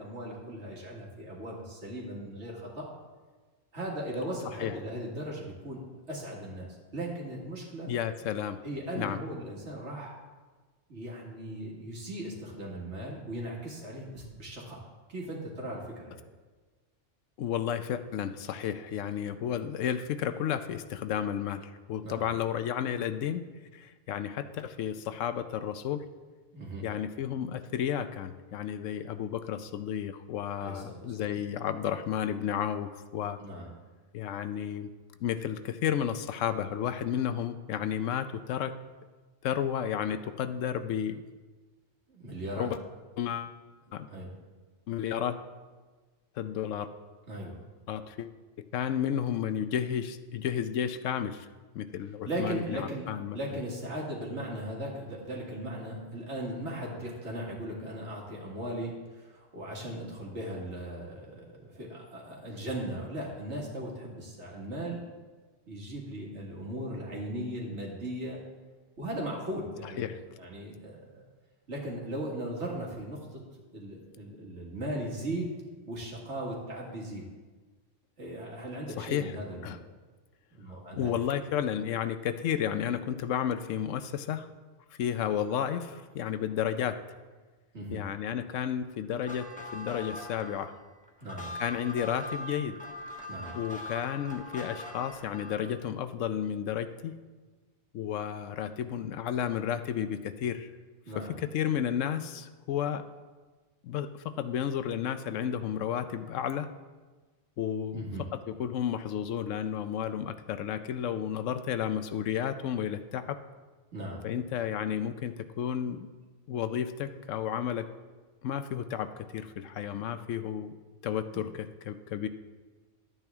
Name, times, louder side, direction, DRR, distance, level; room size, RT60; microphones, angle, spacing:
voice 1, 0.0-2.9 3.7-7.9 8.6-10.2 10.9-14.8 15.1-16.2 22.0-22.3 26.5-26.8 30.6-31.4 33.4-33.7 42.1-42.7 44.1-44.3 47.3-47.6 52.3-65.0 65.7-68.4 69.0-71.2 71.7-73.4 73.7-75.5 75.9-77.3 78.2-79.9 80.5-81.2 87.7-88.0 91.2-91.5 93.3-93.5 101.1-101.4 107.9-108.2 113.9-114.2 121.3-121.4, right 1 dB, 65° right, -2 dB, 2.3 m, -38 dB
voice 2, 7.9-8.6 8.9-9.2 17.4-23.4 23.7-26.0 26.8-33.4 34.1-34.9 35.2-38.7 39.4-41.2 42.5-42.8 43.2-43.5 43.9-44.1 44.9-45.4 46.4-46.9 47.9-48.3 48.7-51.5 51.7-53.4 70.0-70.1 79.0-79.3 79.6-79.8 80.9-84.5 85.0-87.0 87.9-89.5 89.7-90.7 91.6-92.8 93.5-97.1 97.9-100.7 101.4-103.0 103.8-104.1 104.4-106.7 107.6-108.0 108.3-113.4 114.2-116.1 116.5-117.9 118.4-120.7 121.0-122.3, left 9 dB, 85° left, 10 dB, 1.0 m, -32 dB
sound 1, 89.1-95.7, left 1 dB, 5° left, 1.4 m, -42 dB
12.0 x 8.8 x 3.6 m, 1.3 s
omnidirectional pair, 1.3 m